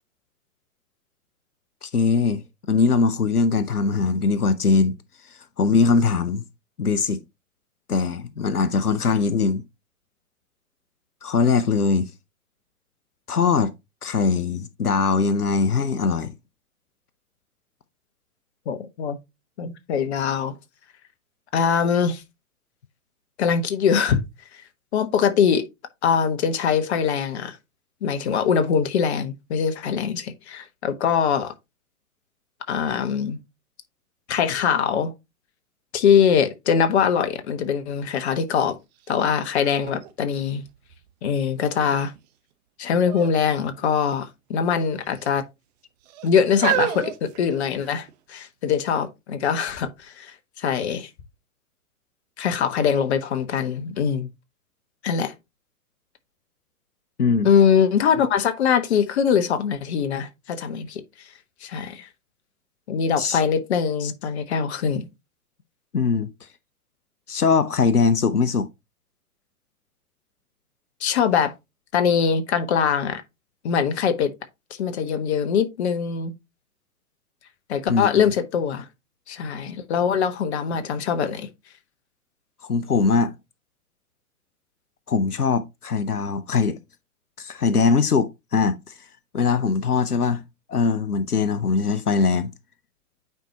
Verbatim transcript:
โอเควันนี้เรามาคุยเรื่องการทำอาหารกันดีกว่าเจนผมมีคำถามเบสิกแต่มันอาจจะค่อนข้างนิดนึงข้อแรกเลยทอดไข่ดาวยังไงให้อร่อยโหไข่ดาวอืมกำลังคิดอยู่ว่าปกติอ่าเจนใช้ไฟแรงอ่ะหมายถึงว่าอุณหภูมิที่แรงไม่ใช่ไฟแรงใช่แล้วก็อ่าไข่ขาวที่เจนนับว่าอร่อยอ่ะมันจะเป็นไข่ขาวที่กรอบแต่ว่าไข่แดงแบบตานีเออก็จะใช้อุณหภูมิแรงแล้วก็น้ำมันอาจจะเยอะในสายตาคนอื่นๆหน่อยนะแต่เจนชอบแล้วก็ใส่ ไข่ขาวไข่แดงลงไปพร้อมกัน อืมนั่นแหละ อืมอืมทอดประมาณสักนาทีครึ่งหรือสองนาทีนะ ถ้าจำไม่ผิด ใช่ มีดับไฟนิดนึงตอนนี้แก้วขึ้น อืมชอบไข่แดงสุกไม่สุกชอบแบบตานีกลางๆอ่ะ เหมือนไข่เป็ดอะที่มันจะเยิ้มๆนิดนึง แต่ก็อืเริ่มเซ็ตมตัว ใช่ แล้วแล้วของดำอ่ะจำชอบแบบไหน ของผมอะผมชอบไข่ดาวไข่ไข่แดงไม่สุกอ่ะเวลาผมทอดใช่ป่ะเออเหมือนเจนนะผมจะใช้ไฟแรง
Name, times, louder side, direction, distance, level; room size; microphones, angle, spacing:
voice 1, 1.8-4.9 5.2-6.4 6.8-7.2 7.9-9.6 11.2-12.1 13.3-13.7 14.0-16.3 57.2-57.5 63.2-63.4 65.9-66.3 67.3-68.7 77.9-78.1 82.6-83.3 85.1-86.8 87.4-88.9 89.3-90.4 90.7-92.5, left 4 dB, 90° left, 0.7 m, -21 dB
voice 2, 18.7-19.2 19.6-20.6 21.5-22.2 23.4-24.2 24.9-25.6 26.0-27.6 28.0-31.5 32.7-33.4 34.3-35.1 35.9-38.7 39.1-40.6 41.2-42.1 42.8-45.4 46.2-51.1 52.4-54.3 55.0-55.3 57.4-61.0 61.6-62.1 62.9-65.1 71.0-71.5 71.9-73.2 73.6-74.3 74.7-76.3 77.7-78.9 79.3-81.5, left 7 dB, 45° left, 1.2 m, -22 dB
sound 1, 39.0-39.1 39.6-41.1 41.7-42.2 43.0-43.4 43.7-43.8 44.7-45.4 46.1-48.1 48.9-49.0, right 11 dB, 30° right, 0.7 m, -30 dB
9.0 x 4.6 x 2.8 m
figure-of-eight pair, 115°, 44 cm